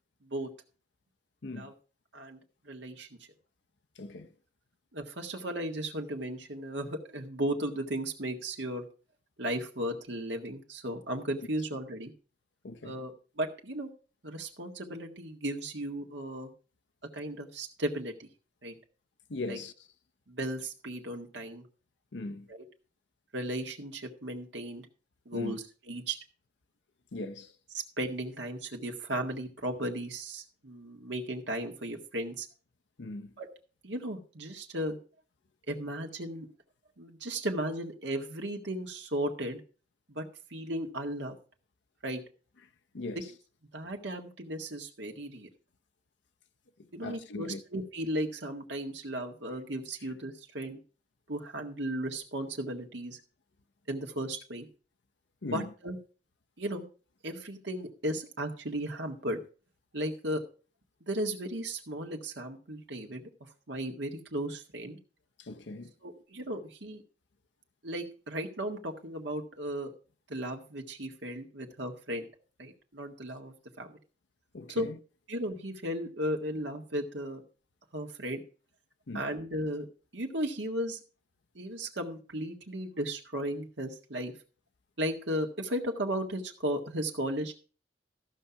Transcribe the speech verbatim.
both Hmm. love and relationship. Okay. Uh, first of all, I just want to mention uh, both of the things makes your life worth living. So I'm confused already. Okay. Uh, but you know, responsibility gives you uh, a kind of stability, right? Like Yes. bills paid on time, Hmm. right? Relationship maintained, Hmm. goals reached, Yes. spending times with your family properly, s- making time for your friends. Hmm. But you know, just uh, imagine, just imagine everything sorted, but feeling unloved, right? Yes. Because that emptiness is very real. You know, I Absolutely. personally feel like sometimes love uh, gives you the strength to handle responsibilities in the first way. But, Hmm. uh, you know, everything is actually hampered. Like, uh, there is very small example, David, of my very close friend. Okay. So, you know, he, like, right now I'm talking about uh, the love which he felt with her friend, right? Not the love of the family. So, Okay. you know, he fell uh, in love with uh, her friend, Hmm. and uh, you know, he was he was completely destroying his life. Like, uh, if I talk about his co- his college,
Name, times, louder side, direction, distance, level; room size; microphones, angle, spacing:
voice 1, 1.4-1.7 4.0-4.3 12.6-13.0 19.3-19.7 22.1-22.5 25.3-25.6 27.1-27.5 33.0-33.3 42.9-43.3 46.8-47.6 55.4-55.7 65.4-65.9 74.5-75.0 79.1-79.3, left 2 dB, 80° left, 0.7 m, -39 dB
voice 2, 2.7-3.2 4.9-8.9 9.4-12.1 12.8-13.9 14.2-16.5 17.1-18.3 18.6-18.8 19.5-19.6 20.3-21.6 22.5-22.6 23.3-24.9 25.3-26.2 28.0-32.5 33.4-33.5 33.8-35.0 35.7-36.5 37.0-39.6 40.1-40.2 40.5-41.4 42.0-42.2 43.7-45.5 46.9-50.8 51.3-53.2 53.9-54.7 55.4-56.0 56.6-56.8 57.2-59.4 59.9-60.4 61.0-63.3 63.7-65.0 66.0-67.0 67.8-69.9 70.3-72.3 72.6-73.9 74.7-74.9 75.3-77.4 77.9-78.4 79.1-79.9 80.1-81.0 81.6-84.3 85.0-87.5, right 1 dB, 80° right, 1.8 m, -35 dB
14.5 x 5.7 x 5.7 m
head